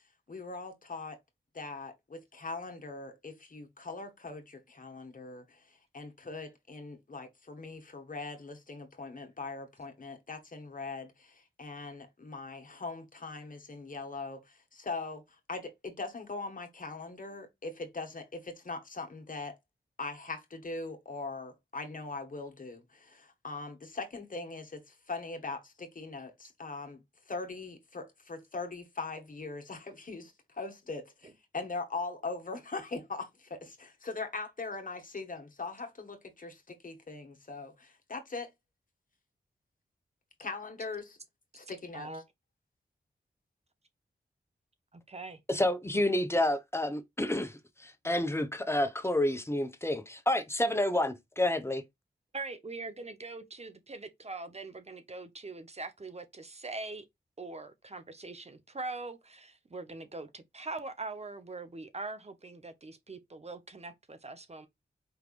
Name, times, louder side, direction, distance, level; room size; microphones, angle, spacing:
voice 1, 0.3-1.2 1.5-19.6 20.0-38.5 40.4-41.2 41.5-42.1, left 3 dB, 50° left, 1.3 m, -41 dB
voice 2, 44.9-45.4 52.3-57.1 57.4-64.7, right 3 dB, 35° right, 0.9 m, -42 dB
voice 3, 45.5-51.8, left 1 dB, 15° left, 1.0 m, -29 dB
4.7 x 3.4 x 2.5 m
cardioid pair, 45°, 18 cm